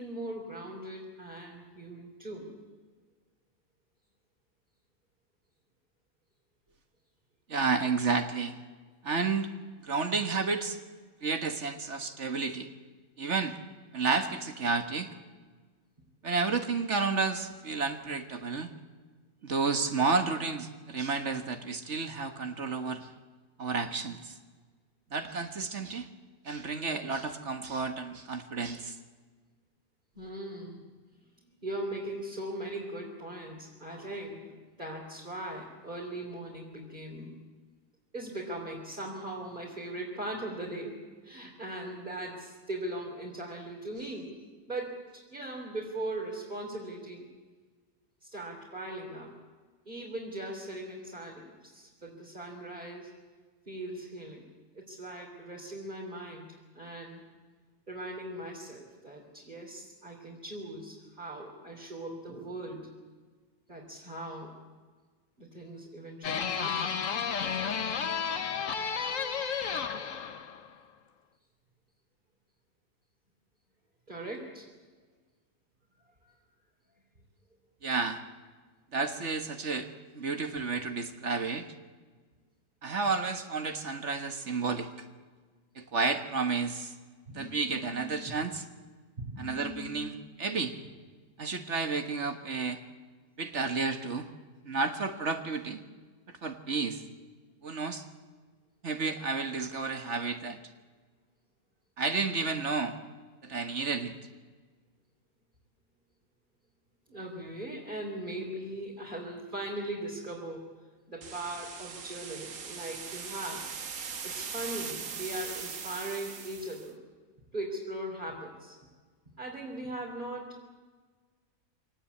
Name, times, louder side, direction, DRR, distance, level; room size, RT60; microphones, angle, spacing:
voice 1, 0.0-2.5 30.2-30.9 31.6-37.3 38.1-41.0 41.2-44.3 44.7-45.0 45.3-47.3 48.2-49.3 49.9-53.1 53.7-54.5 54.7-56.5 56.7-57.2 57.9-62.9 63.7-64.5 65.4-67.0 74.1-74.7 76.2-76.3 87.3-88.2 89.2-90.2 107.1-110.6 111.1-113.6 114.2-117.0 117.5-118.8 119.4-120.7, right 1 dB, 35° right, -4 dB, 3.9 m, -39 dB
voice 2, 7.5-8.5 9.0-9.5 9.8-10.8 11.2-12.7 13.2-13.6 13.9-15.1 16.2-18.7 19.4-23.1 23.6-24.4 25.1-26.1 26.4-29.0 77.8-78.2 78.9-79.9 80.1-81.7 82.8-84.9 85.8-86.9 87.3-88.7 89.4-90.7 91.4-92.8 93.4-94.3 94.6-95.8 96.4-97.0 97.6-98.0 98.8-100.6 102.0-103.0 103.4-104.1, right 4 dB, 55° right, 7 dB, 1.8 m, -31 dB
sound 1, 66.2-70.7, left 6 dB, 65° left, 1.5 m, -32 dB
sound 2, 111.2-116.9, right 6 dB, 85° right, 1.8 m, -40 dB
24.5 x 18.5 x 8.5 m, 1.4 s
omnidirectional pair, 1.5 m